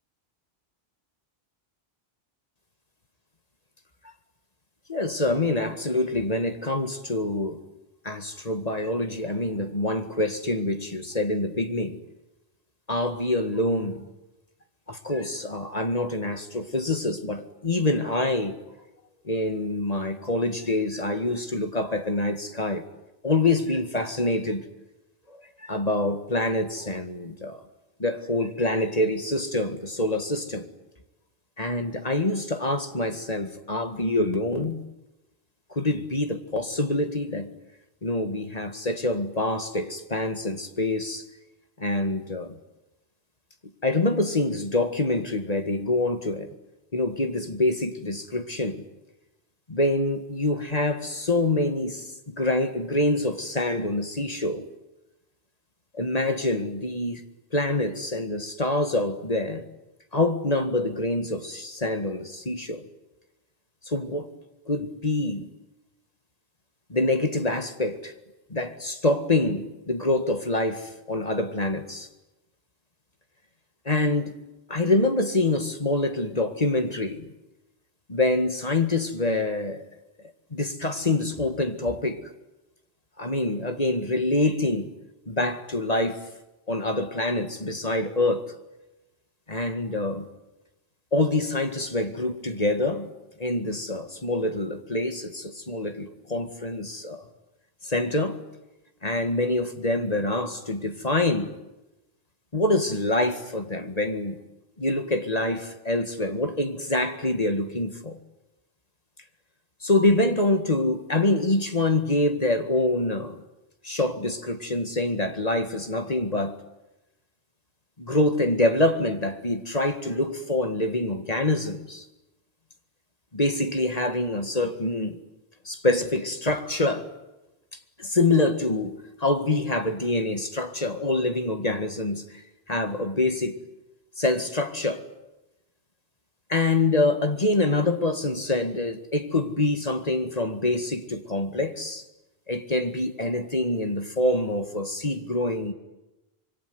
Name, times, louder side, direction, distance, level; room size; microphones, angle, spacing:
voice 1, 4.9-7.6 8.0-12.0 12.9-14.1 14.9-18.6 19.3-22.8 23.2-24.7 25.3-27.6 28.0-30.7 31.6-34.8 35.7-37.5 38.0-41.2 41.8-42.6 43.8-46.5 46.9-48.8 49.7-54.7 55.9-57.2 57.5-59.6 60.1-62.8 63.9-64.3 64.7-65.5 66.9-68.1 68.5-72.1 73.9-74.4 74.7-77.3 78.1-79.9 80.5-82.2 83.2-84.9 85.3-86.3 86.7-88.4 89.5-90.3 91.1-93.1 93.4-97.2 97.8-98.4 99.0-101.5 102.5-104.4 104.8-108.2 109.8-113.4 113.8-116.6 118.0-122.1 123.3-125.2 125.7-127.1 128.0-132.2 132.7-133.6 134.2-135.0 136.5-142.0 142.5-145.7, left 2 dB, 40° left, 2.0 m, -26 dB
26.0 x 23.5 x 9.4 m
omnidirectional pair, 1.1 m